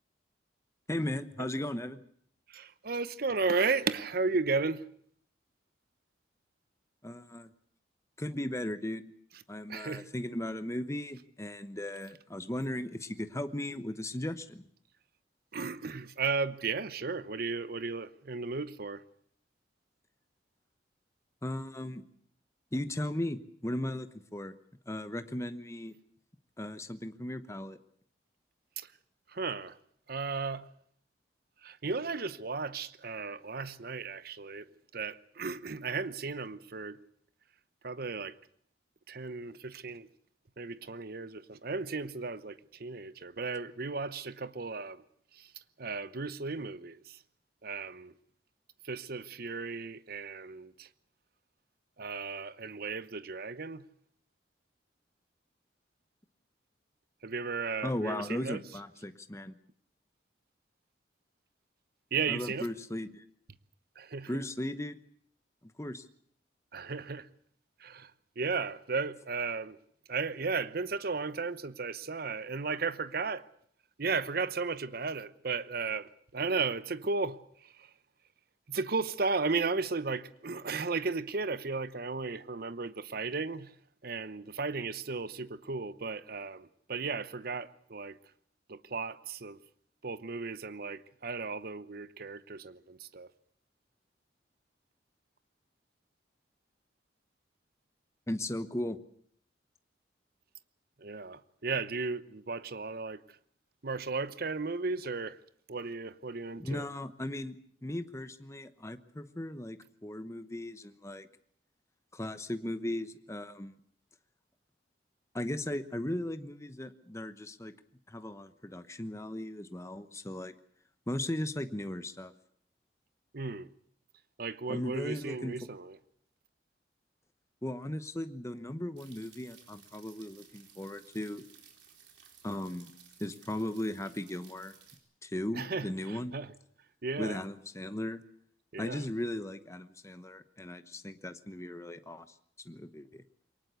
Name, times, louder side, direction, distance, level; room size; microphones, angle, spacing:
voice 1, 0.9-2.0 7.0-7.5 8.2-9.1 9.5-14.7 21.4-22.0 22.7-24.5 24.9-25.9 26.6-27.8 57.8-59.6 62.3-63.2 64.3-65.0 65.8-66.0 98.3-99.0 106.6-107.5 107.8-111.3 112.1-113.7 115.3-117.7 118.1-120.5 121.1-122.3 124.7-125.5 127.6-131.4 132.4-132.9 133.2-134.7 135.2-136.4 137.2-138.2 138.8-142.3 142.6-143.2, left 1 dB, 15° left, 1.1 m, -37 dB
voice 2, 2.5-4.8 9.7-10.1 15.5-19.0 28.8-28.9 29.3-29.8 30.1-30.7 31.6-37.0 37.8-38.3 39.1-40.1 40.6-45.0 45.3-45.5 45.8-47.2 47.6-48.1 48.8-50.9 52.0-53.8 57.2-58.6 62.1-62.7 64.0-64.3 66.7-67.3 67.8-68.1 68.4-69.8 70.1-73.4 74.0-77.9 78.7-83.7 84.0-88.2 88.7-89.6 90.0-93.3 101.0-103.2 103.8-105.4 105.7-106.8 123.3-123.7 124.4-126.0 135.5-136.5 137.0-137.4 138.7-139.1, right 4 dB, 55° right, 0.9 m, -35 dB
sound 1, 129.0-135.0, right 7 dB, 70° right, 4.1 m, -58 dB
23.0 x 19.0 x 8.2 m
head